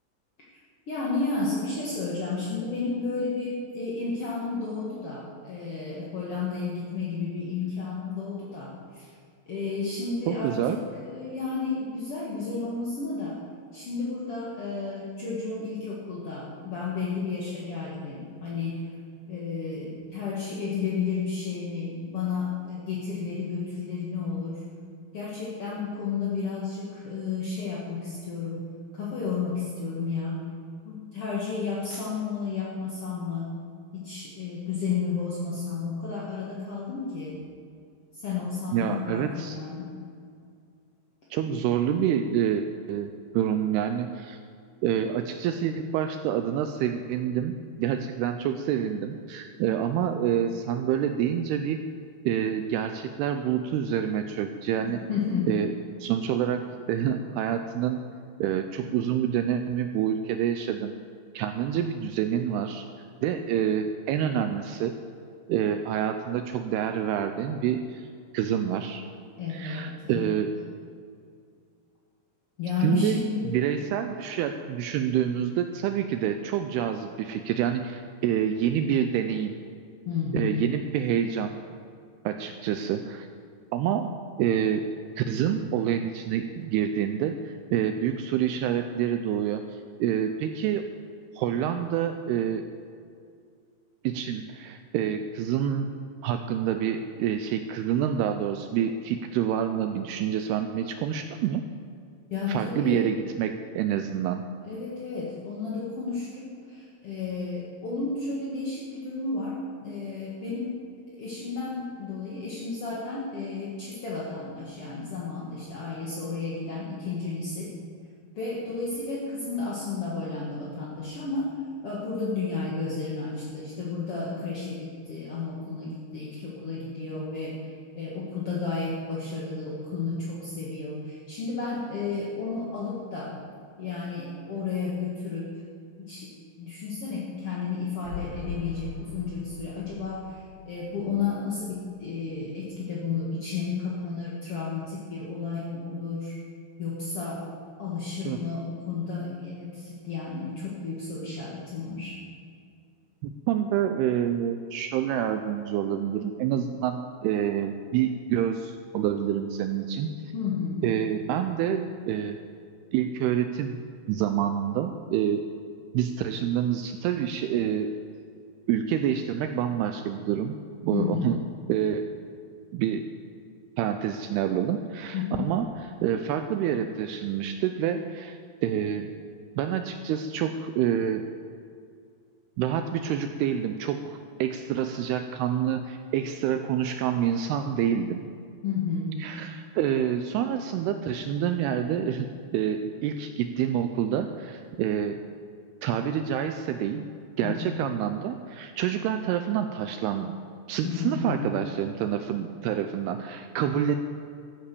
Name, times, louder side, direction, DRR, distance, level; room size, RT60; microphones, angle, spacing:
voice 1, 0.9-9.1 9.5-13.4 13.7-18.9 19.3-24.6 25.1-28.7 28.9-30.4 30.8-33.5 33.9-37.4 38.1-39.9 55.1-55.5 69.4-70.4 72.6-73.5 80.0-80.6 102.3-103.0 104.6-110.8 111.1-117.7 118.3-121.5 121.8-127.6 127.9-133.4 133.8-135.5 136.1-136.3 136.6-146.3 146.8-147.4 147.8-152.1 160.3-160.8 170.9-171.4 175.1-175.5 188.6-189.1 197.4-197.9 200.8-201.6, left 4 dB, 55° left, -5 dB, 1.6 m, -32 dB
voice 2, 10.3-10.8 38.7-39.6 41.3-43.1 43.3-44.4 44.8-51.8 52.3-55.1 55.5-55.7 56.0-58.0 58.4-61.0 61.3-62.9 63.2-64.9 65.5-68.1 68.3-69.1 69.5-70.5 72.8-79.6 80.3-81.5 82.3-83.3 83.7-84.9 85.2-90.9 91.3-92.6 94.0-95.9 96.2-101.6 102.5-104.4 148.3-148.4 153.2-160.1 160.8-162.4 162.9-163.8 164.1-165.4 165.9-167.9 168.7-170.6 170.8-171.4 171.7-172.0 172.7-173.0 173.8-179.1 179.6-181.3 182.6-188.2 189.2-192.3 192.5-195.2 195.8-197.1 197.4-200.3 200.7-204.0, right 9 dB, 90° right, 7 dB, 2.3 m, -27 dB
sound 1, 138.0-141.8 142.1-142.2, left 7 dB, 85° left, 3.1 m, -41 dB
14.0 x 10.0 x 6.9 m, 2.3 s
omnidirectional pair, 5.2 m